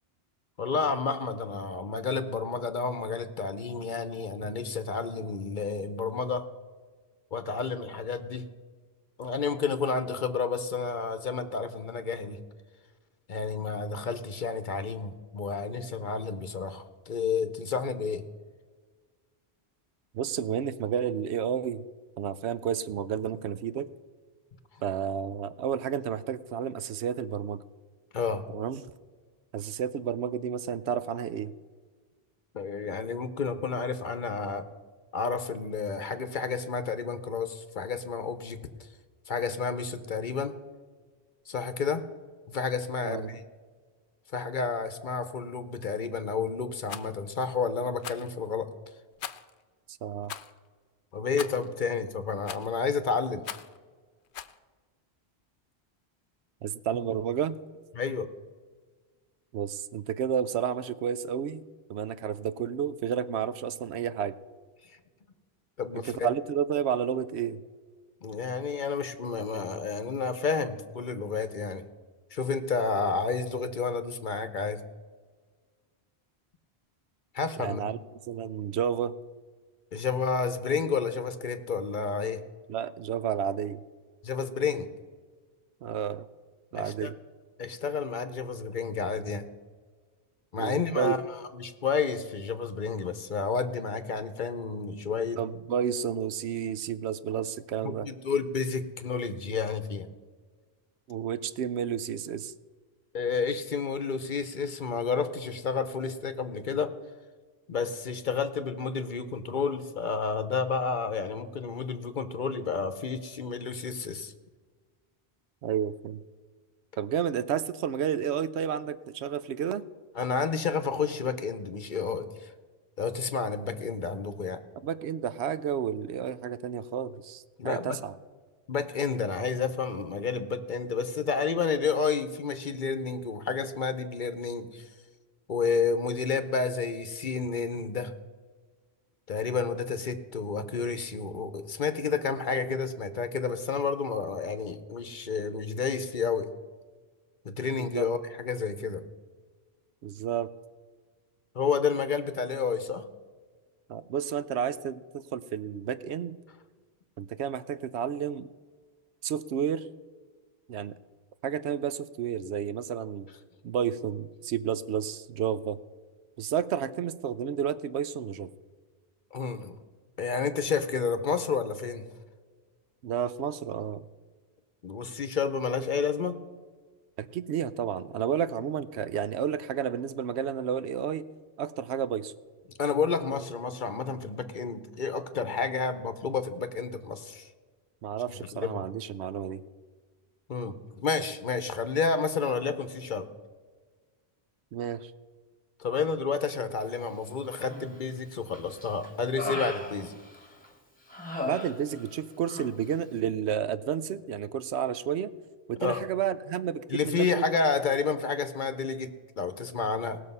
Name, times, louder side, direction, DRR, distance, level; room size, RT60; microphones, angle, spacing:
voice 1, 0.6-6.5 7.3-8.5 9.2-12.4 13.3-18.2 28.1-28.4 32.5-34.7 35.1-38.6 39.3-40.5 41.5-42.0 42.5-43.4 44.3-48.7 51.1-53.4 57.9-58.3 65.8-66.1 68.2-71.8 72.3-74.8 77.3-77.8 79.9-82.4 84.2-84.9 86.7-87.1 87.6-89.5 90.5-91.2 91.6-95.4 97.8-100.1 103.1-106.9 107.7-114.3 120.2-122.5 123.0-124.6 127.6-128.0 128.7-134.8 135.5-138.1 139.3-146.5 147.4-149.0 151.5-153.1 169.3-169.7 170.2-172.0 174.8-176.4 182.8-187.5 188.3-188.8 190.5-193.3 195.8-200.1 205.8-206.0 206.9-210.2, left 5 dB, 55° left, 10 dB, 0.8 m, -30 dB
voice 2, 20.1-21.8 22.2-23.9 24.8-27.6 28.5-28.8 29.5-31.5 43.0-43.4 50.0-50.3 56.6-57.5 59.5-61.6 61.9-64.4 65.9-67.6 77.6-78.0 78.3-79.2 82.7-83.8 85.8-86.3 86.7-87.1 90.6-91.2 95.4-98.1 101.1-102.5 115.6-116.2 117.0-119.8 124.8-128.1 147.8-148.1 150.0-150.5 153.9-156.4 157.2-158.5 159.2-159.9 160.7-160.9 161.4-163.3 163.6-165.8 166.4-168.5 173.0-174.0 177.2-181.2 181.6-182.3 188.0-189.6 194.7-195.1 201.4-205.3 205.7-207.6, right 8 dB, 80° right, 15 dB, 0.8 m, -31 dB
Rattle, 46.8-47.1 48.0-48.3 49.2-49.5 50.3-50.5 51.4-51.7 52.5-52.8 53.4-53.8 54.3-54.6, left 9 dB, 85° left, 0.9 m, -39 dB
Human voice, 197.5-198.1 198.5-200.7 201.1-202.2 202.4-202.7, left 2 dB, 10° left, 1.2 m, -37 dB
18.5 x 6.5 x 5.4 m, 1.5 s
omnidirectional pair, 1.1 m